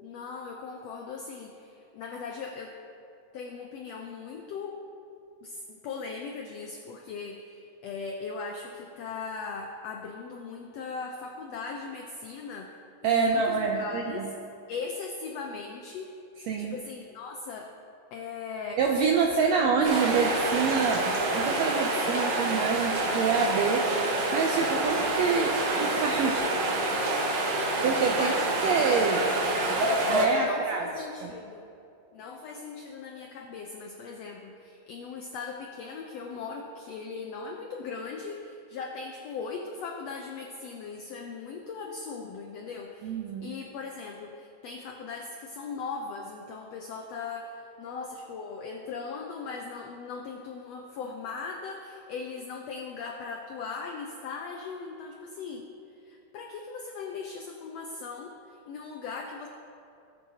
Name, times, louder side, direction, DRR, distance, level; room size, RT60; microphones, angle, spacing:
voice 1, 0.0-2.7 3.3-4.8 5.4-12.7 13.0-14.3 14.7-16.1 16.6-17.7 18.1-18.8 19.5-20.0 28.1-28.4 30.3-31.7 32.1-55.7 56.0-59.5, left 5 dB, 90° left, 2 dB, 1.4 m, -39 dB
voice 2, 13.0-14.3 16.5-16.8 18.8-21.1 21.3-23.9 24.3-26.5 27.8-28.3 28.6-29.3 30.1-31.3 43.0-43.5, right 5 dB, 85° right, 1 dB, 1.5 m, -27 dB
sound 1, 19.8-30.3, right 2 dB, 60° right, 2.1 m, -27 dB
18.5 x 7.0 x 2.9 m, 2.6 s
omnidirectional pair, 3.7 m